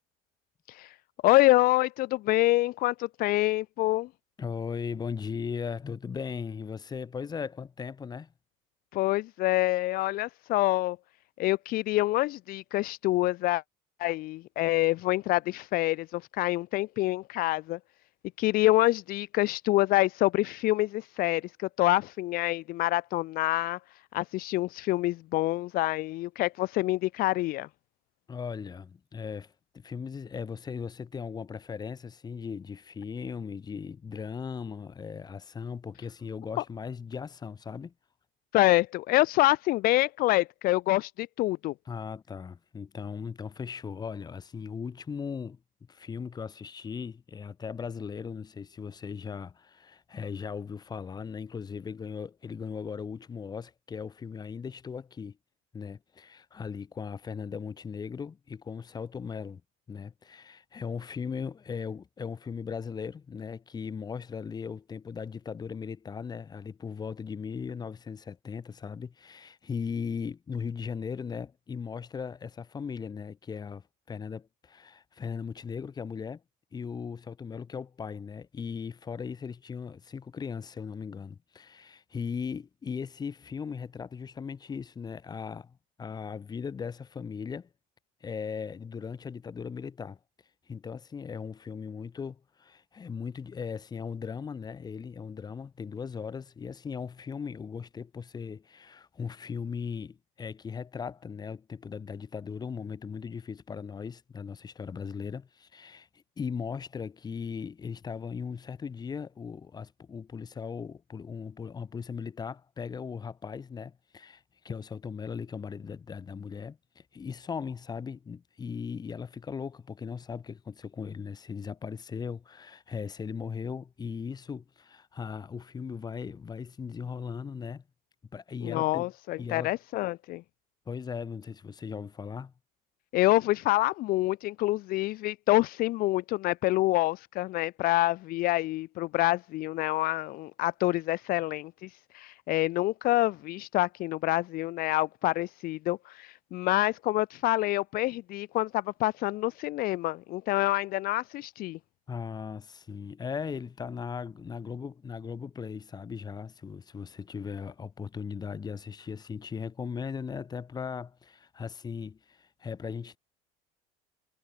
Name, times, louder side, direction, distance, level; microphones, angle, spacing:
voice 1, 1.2-4.1 8.9-11.0 11.4-13.6 14.0-17.8 18.4-23.8 24.1-27.7 36.6-36.7 38.5-41.7 128.6-130.4 133.1-141.9 142.1-151.8, left 18 dB, 55° left, 1.7 m, -26 dB
voice 2, 4.4-8.3 28.3-37.9 41.9-45.6 45.9-55.4 55.7-59.6 59.9-76.4 76.7-87.7 88.2-90.2 90.7-106.1 106.4-127.8 128.3-129.1 129.4-129.7 130.9-132.5 152.1-163.2, left 6 dB, 20° left, 4.0 m, -38 dB
cardioid pair, 145°, 18 cm